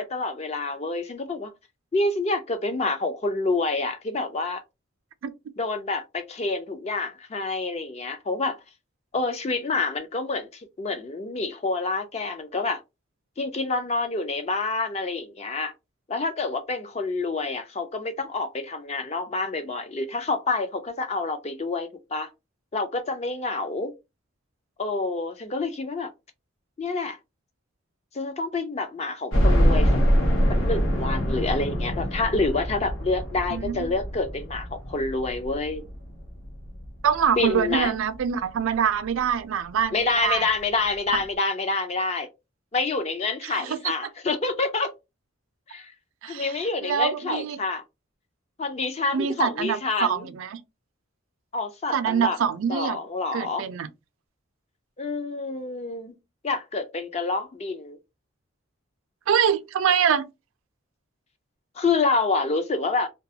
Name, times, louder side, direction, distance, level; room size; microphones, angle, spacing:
voice 1, 0.0-1.5 1.9-4.6 5.6-8.6 9.1-12.8 13.4-15.7 16.1-22.3 22.7-23.9 24.8-26.1 26.8-27.2 28.1-30.0 30.6-35.8 37.4-37.9 39.9-42.3 42.7-44.9 45.7-45.9 46.3-47.8 48.6-50.3 51.5-52.4 52.7-53.6 55.0-56.2 56.4-58.0 61.8-63.1, left 3 dB, 30° left, 0.3 m, -27 dB
sound 1, 29.3-38.2 38.7-38.8 39.2-39.3 40.5-40.6 40.8-40.9, equal, 80° left, 0.7 m, -25 dB
voice 2, 33.5-33.9 37.0-40.5 41.1-41.2 43.4-43.8 46.2-46.5 46.8-47.6 49.1-50.6 51.9-53.0 53.3-53.9 59.3-60.2, right 7 dB, 80° right, 0.4 m, -25 dB
2.3 x 2.2 x 2.7 m
head